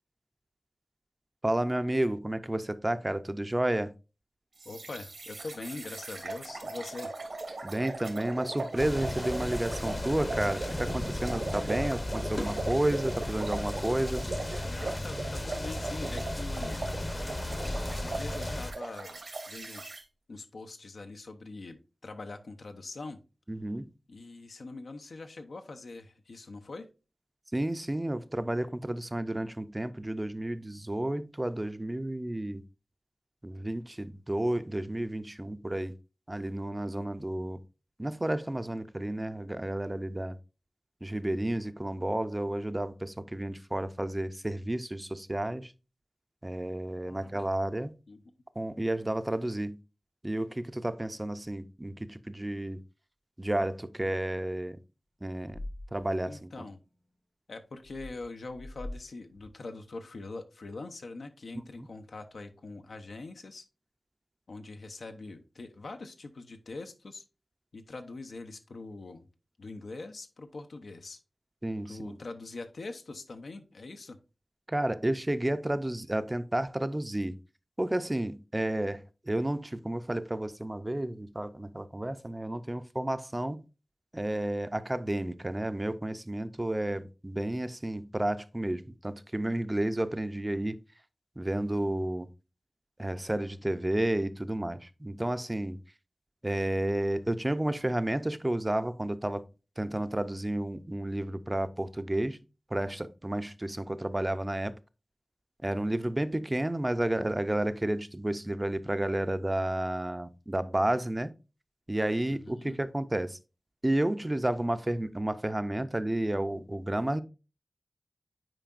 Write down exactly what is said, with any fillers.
Fala, meu amigo, como é que você tá, cara? Tudo jóia? Opa, eu tô bem, graças a Deus. E você? Bem também. Uma surpresa receber uma ligação tua, cara. O que tá acontecendo? Tá bem? Aconteceu alguma coisa? Tá precisando de alguma coisa? Tá, tá tudo bem sim. É que esses dias eu tava vendo uns posts ali sobre trabalhar com tradução Uhum. e, se eu não me engano, você já chegou a fazer isso, não foi? Sim, sim, eu trabalhei com tradução aí durante um tempo, de dois mil e dezoito a dois mil e vinte e dois, dois mil e vinte e um, por aí. Ali no, na zona do... Na floresta amazônica ali, né? A ga- a galera ali da, dos ribeirinhos e quilombolas, eu ajudava o pessoal que vinha de fora a fazer serviços sociais eh, Ah, naquela legal. área Uhum. com, e ajudava a traduzir. E o que que tu tá pensando assim, em que tipo de, de área tu quer eh, trabalhar assim? Então, é porque eu já ouvi falar desse do tradutor freela- freelancer, né, que entra em Uhum. contato aí com agências onde recebe te- vários tipos de textos e traduz eles pro, do inglês para o português. Sim, Tu sim. traduzia textos também? É isso? Cara, eu cheguei a traduzir, a tentar traduzir, porque assim, é, eu não tive, como eu falei para você uma vez, a gente estava naquela conversa, né? Eu não tenho formação é, acadêmica, né? Meu conhecimento é bem assim prático mesmo, tanto que meu inglês eu aprendi aí vendo é, série de T V e tudo mais. Então, assim, é, eu tinha algumas ferramentas que eu usava quando eu estava tentando traduzir um, um livro para português, para esta, para uma instituição que eu trabalhava na época. Era um livro bem pequeno, mas a, ga- a galera queria distribuir esse livro ali para a galera da, da base, né? E aí, o que Uhum. que acontece? Eu utilizava uma, fer, uma ferramenta ali, é o, o Grammarly,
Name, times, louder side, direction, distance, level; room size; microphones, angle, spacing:
voice 1, 1.4-3.9 7.6-14.2 23.5-23.8 27.5-32.6 33.4-36.0 36.3-37.6 38.0-40.4 41.0-45.7 46.4-47.9 48.6-49.8 50.2-52.8 53.4-54.8 55.2-55.6 55.9-56.5 71.6-72.2 74.7-77.4 77.8-83.6 84.1-90.8 91.4-92.3 93.0-95.8 96.4-99.4 99.8-102.4 102.7-104.7 105.6-111.3 111.9-113.4 113.8-117.2, right 1 dB, 20° right, 0.5 m, -31 dB
voice 2, 4.6-7.1 14.7-16.9 17.9-19.2 19.5-19.9 20.3-23.2 24.1-26.9 47.0-47.3 48.1-48.2 56.3-56.8 57.5-63.6 64.5-67.2 67.7-69.3 69.6-71.2 71.8-74.2 112.3-112.8, left 3 dB, 90° left, 0.7 m, -43 dB
sound 1, 4.6-20.0, right 2 dB, 80° right, 1.6 m, -39 dB
sound 2, 8.8-18.7, left 1 dB, 35° left, 0.8 m, -35 dB
sound 3, 55.5-56.0 57.8-59.0 59.4-59.5, left 1 dB, 60° left, 1.4 m, -42 dB
9.0 x 4.6 x 2.4 m
wide cardioid pair, 70°, 0 cm